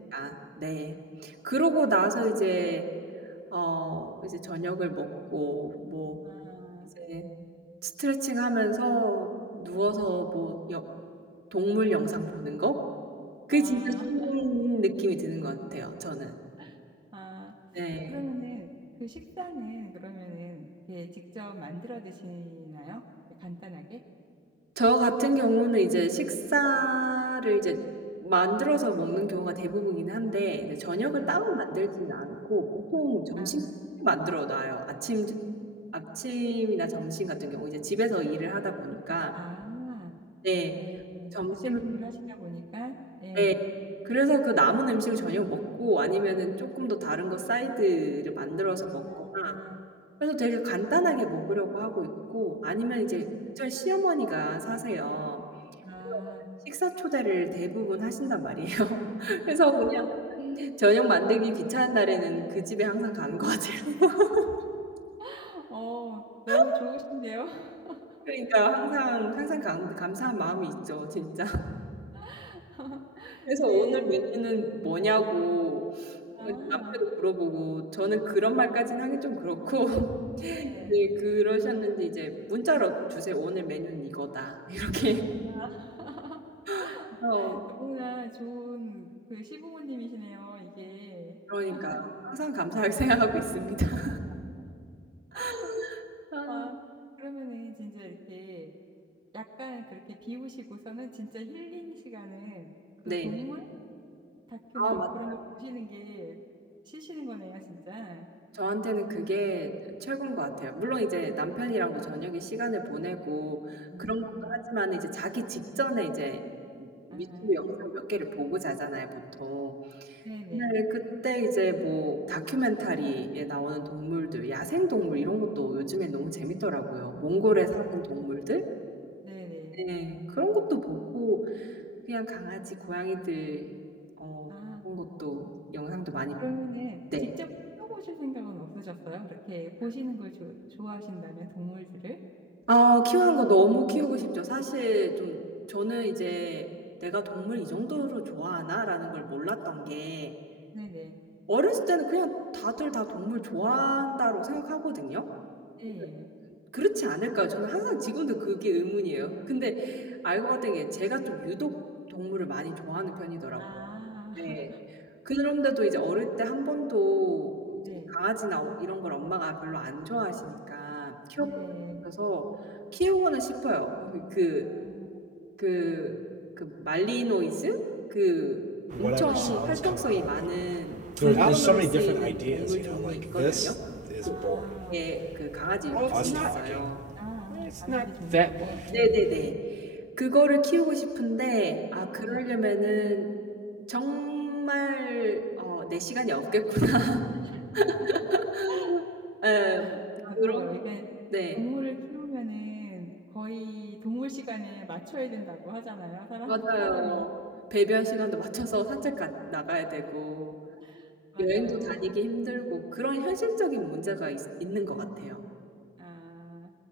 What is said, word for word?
아 네. 그러고 나서 이제 어 이제 저녁을 먹고 뭐 이제 스트레칭하면서 누워서 뭐 영 동물 영상 보는 거? 그게 진짜 아. 쉬는 느낌이 드는 것 같아요 저는. 아. 네. 그러면은 그 식사는 그러면은 이렇게 직접 만들어 드시나요? 예 간단하게? 저 같은 경우는 이제 식사를 이제 만들어서 먹는 경우가 대부분이긴 한데 이제 저녁을 따로 만들지는 않고 보통 점심 아. 만들어 놔요. 아침 저 아침이나 점심 같은 경우 이제 집에서 일을 하다 보니까 아. 네. 네. 점심을 재택근무를 하시다 보니까 네. 예. 그래서 그 남은 음식을 저녁 먹고 아니면은 쪼끔 더 다른 거 사이드를 만들어서 먹거나 아. 그래서 되게 간단하게 먹으려고 하고 있고 아니면 이제 저희 시어머니가 사세요. 아. 그러면은 식사 초대를 대부분 하신단 말이에요. 그래서 그냥 저녁 만들기 귀찮은 날에는 그 집에 항상 가는 것 같아요. 어 너무 좋으신데요. 그러니까 항상, 항상 감 감사한 마음이 있죠 진짜. 그래서 오늘 네. 메뉴는 뭐냐고 그 아. 남편이 물어보고 저는 그런 말까지는 하긴 좀 그렇고 네. 네 그러셨는지 이제 문자로 주세요. "오늘 메뉴는 이거다." 이렇게. 아. 그래서 너무나 좋은 그 시부모님이시네요 이게. 그러니까요. 항상 감사하게 생각하고 있습니다. 아. 아 그러면은 진짜 이렇게 약간 그렇게 비우시고서는 진짜 힐링 시간은 그 네. 동물 아 다큐나 뭐 그런 거 맞아요. 보시는 게 쉬시는 거네요 진짜. 저한테는 그게 최고인 것 같아요. 물론 이제 남편이랑도 저녁에 시간을 보내고 그런 것도 아. 하지만 이제 자기 직전에 이제 유튜브 아. 영상 몇 개를 보고 자잖아요 보통. 네네. 네 그때 이제 뭐 다큐멘터리에 나오는 동물들 야생동물 이런 것도 요즘에 너무 재밌더라고요. 몽골에 사는 동물들? 네네. 네. 그런 것도 보고 그냥 강아지, 고양이들 어 아. 그런 것도 영상도 많이 그러면은 네. 직접 키워 보실 생각은 없으셨어요? 그렇게 보시는 걸 좋 좋아하신다면 동물들을? 아 키우는 거 너무 키우고 싶죠. 사실 좀 저는 이제 '내가 동물 이 정도로 좋아하나?'라는 걸 몰랐던 게 네네. 어렸을 때는 그냥 '다들 다 동물 좋아한다.'고 생각하거든요. 근데 예. 그렇지 않을까요? 저는 항상 지금도 그게 의문이에요. 근데 알고 봤더니 이게 제가 좀 유독 동물을 많이 좋아하는 편이더라고요. 아. 네. 그런데도 이제 어릴 때 한 번도 이제 네. 강아지나 어 이런 걸 엄마가 별로 안 좋아하시니까 키워 본 적이 네. 없어서 키우고는 싶어요. 그 그 아. 그 그 말리노이즈? 그 엄청 Whatever sounds come 활동성이 out. 많은 There there's so 분리를 many different 쓰이는 ideas, 동물 you know, 종이 like 있거든요. this is boring. 예 그 강아지 Oh it's 중에 not 있어요. 아 It's not 강아지 that 중에서요? boring. 네네네. 그거를 키우고 싶은데 아 네. 그러려면은 정말 어 '내 시간이 없겠구나.' 예. 맞아요. 그런 이게 네. 동물을 키우면은 거의 동물 시간에 맞춰야 된다고 하잖아요 사람 사람이. 맞아요. 배변 시간도 맞춰서 산책 가 나가야 되고 여행도 맞아요. 다니기 힘들고 그런 현실적인 문제가 있 있는 것 같아요. 아.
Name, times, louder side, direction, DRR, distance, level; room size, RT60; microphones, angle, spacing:
voice 1, 0.1-1.0 1.2-2.8 3.5-6.2 7.0-7.3 7.8-10.9 11.5-12.8 13.5-16.4 17.7-18.2 24.8-27.8 28.2-33.6 34.0-35.3 35.9-39.3 40.4-40.7 41.3-41.8 43.3-43.5 44.0-49.6 50.2-53.3 53.6-55.4 56.0-56.2 56.7-60.0 60.4-64.5 66.5-66.6 68.3-71.6 73.5-80.1 80.4-85.3 86.7-86.9 87.2-87.6 91.5-94.2 95.3-96.0 96.3-96.7 103.1-103.3 104.7-105.3 108.5-116.4 116.8-119.1 119.4-119.7 120.1-120.2 120.5-128.6 129.8-131.7 132.1-133.7 134.2-134.5 134.8-136.4 137.1-137.2 142.7-145.4 145.7-146.7 147.0-150.3 151.5-155.2 156.7-161.7 162.1-163.9 164.4-164.7 165.3-167.8 168.1-171.5 172.0-172.4 172.9-174.6 175.6-176.2 176.6-177.8 178.1-178.6 179.0-183.8 184.3-184.6 184.9-187.0 188.9-193.3 193.9-197.2 197.7-199.0 199.4-199.9 200.4-200.7 201.3-201.6 206.5-207.3 207.7-210.5 211.4-215.4, right 1 dB, 60° right, 0 dB, 2.3 m, -28 dB
voice 2, 6.2-6.9 9.7-9.8 13.5-14.3 16.6-16.8 17.1-18.7 19.0-23.0 23.4-24.0 31.2-31.4 33.4-33.7 39.3-40.2 40.8-41.3 41.6-43.6 49.0-49.8 53.1-53.3 55.8-56.5 59.5-60.1 65.2-68.3 72.1-74.1 76.3-77.0 80.5-80.9 85.1-86.4 86.8-92.1 94.0-94.1 95.3-95.7 96.5-96.8 97.2-98.7 99.3-102.7 103.0-103.7 104.5-106.4 106.8-108.3 113.9-114.6 117.1-117.9 120.2-120.7 127.7-127.8 129.2-129.8 134.5-134.8 136.4-137.5 137.8-142.2 150.7-151.2 155.8-156.3 163.6-164.8 167.8-168.2 171.4-172.0 174.6-175.1 181.4-181.5 184.2-185.0 187.1-189.2 192.2-192.4 197.4-197.6 198.0-198.1 198.7-198.9 199.8-201.0 201.5-207.2 210.8-212.0 216.0-216.7, right 1 dB, 25° right, 0 dB, 1.6 m, -40 dB
sound 1, 178.9-189.5, right 3 dB, 40° right, 0.6 m, -29 dB
26.0 x 22.5 x 9.6 m, 2.4 s
head